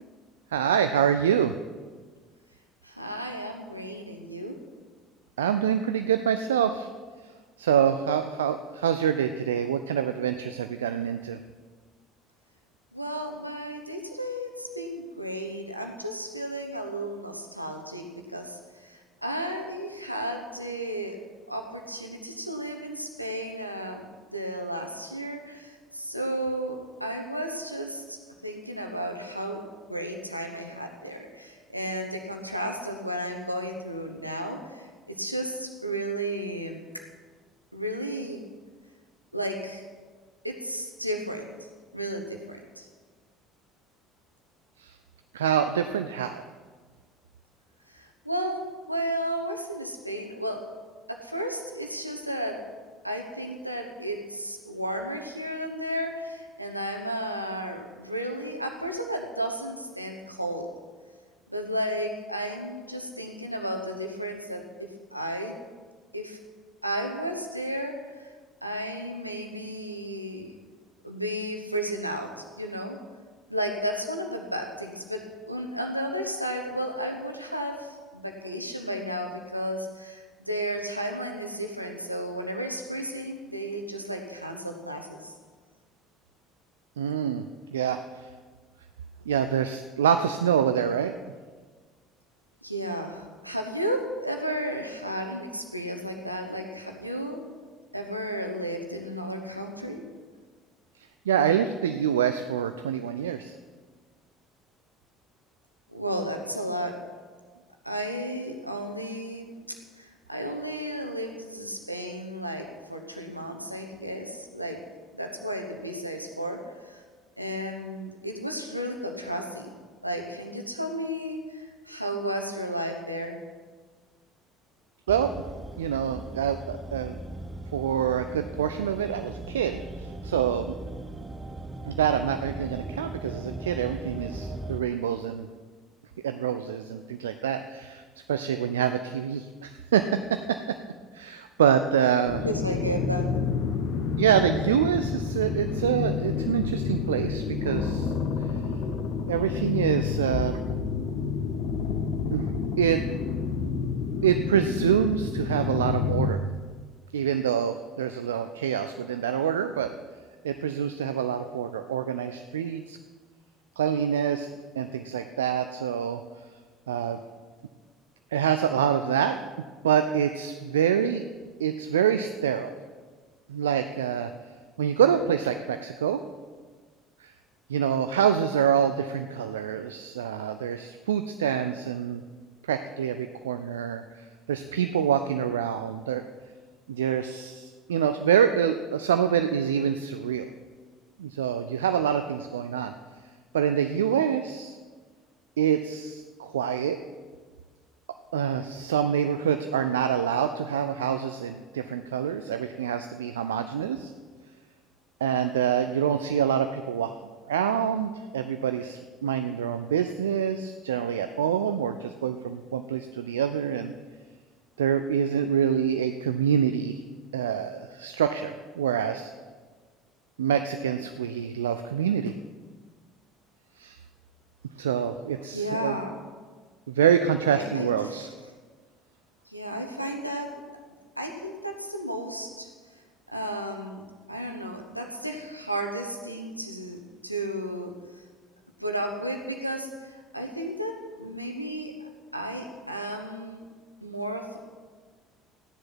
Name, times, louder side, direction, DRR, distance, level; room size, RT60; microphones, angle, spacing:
voice 1, 0.5-1.5 5.4-6.9 7.6-11.4 44.8-45.0 45.3-46.4 87.0-87.4 87.7-88.3 89.3-91.1 101.3-103.5 125.1-125.3 125.8-127.2 127.7-130.8 131.9-135.5 136.2-138.0 138.3-140.8 141.1-142.4 144.2-148.1 149.3-150.6 152.3-152.5 152.8-153.2 154.2-156.4 157.1-159.9 160.4-163.0 163.8-164.5 164.8-166.2 166.9-167.2 168.3-169.4 169.8-171.2 171.6-172.7 173.5-174.3 174.8-176.2 177.2-177.3 177.7-182.2 182.6-186.2 186.9-190.5 191.2-192.9 193.5-194.8 195.6-197.0 198.3-204.1 205.2-207.1 207.5-213.9 214.8-217.0 217.3-219.3 220.4-222.3 223.8-224.0 224.8-226.0 226.9-228.3, right 8 dB, 75° right, 9 dB, 0.4 m, -26 dB
voice 2, 2.8-4.6 12.9-21.2 21.5-29.6 29.9-37.0 37.7-38.4 39.3-39.8 40.4-42.9 47.9-50.6 51.1-52.6 53.0-60.7 61.5-65.6 66.1-66.4 66.8-68.3 68.6-70.5 71.0-73.0 73.5-85.3 92.6-97.4 97.9-100.0 105.9-107.0 107.8-109.5 110.0-114.8 115.1-117.0 117.4-123.4 142.4-143.4 225.5-226.1 227.4-228.3 229.5-230.6 231.2-232.7 233.3-234.0 234.3-238.2 238.8-243.6 244.0-244.6, equal, 90° right, 4 dB, 0.9 m, -33 dB
sound 1, 125.1-134.8, right 2 dB, 20° right, 0.9 m, -38 dB
sound 2, 142.2-156.3, left 6 dB, 60° left, 1.1 m, -29 dB
14.5 x 10.0 x 5.9 m, 1.5 s
figure-of-eight pair, 55°, 0 cm